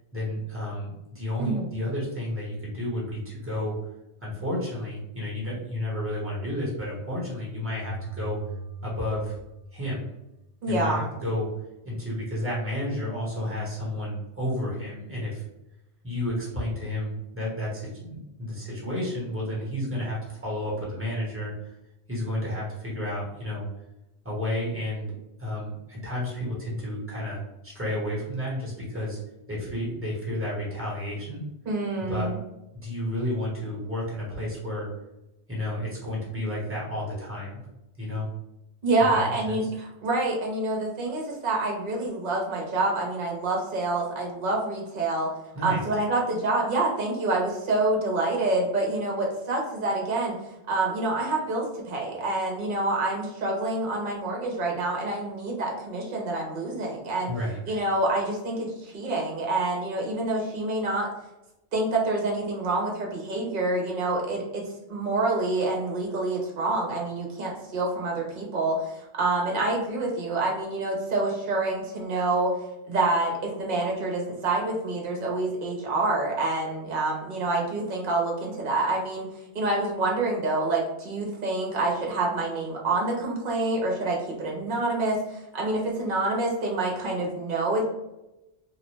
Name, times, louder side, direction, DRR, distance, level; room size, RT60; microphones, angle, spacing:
voice 1, 0.1-3.8 4.2-8.4 8.8-9.3 9.7-10.1 10.7-11.5 11.8-15.4 16.0-21.5 22.1-23.7 24.2-29.2 29.5-31.4 32.0-32.3 32.7-34.9 35.5-37.6 38.0-38.3 39.0-39.6 45.5-45.8 57.3-57.6, left 1 dB, 10° right, -6 dB, 0.9 m, -31 dB
sound 1, 7.8-10.5, right 3 dB, 60° left, 1.1 m, -40 dB
voice 2, 10.6-11.0 31.7-32.4 38.8-45.3 45.6-50.3 50.7-57.3 57.7-61.1 61.7-64.6 64.9-72.5 72.9-79.3 79.5-87.8, right 2 dB, 55° right, -1 dB, 0.8 m, -27 dB
2.7 x 2.1 x 3.1 m, 0.93 s
omnidirectional pair, 1.2 m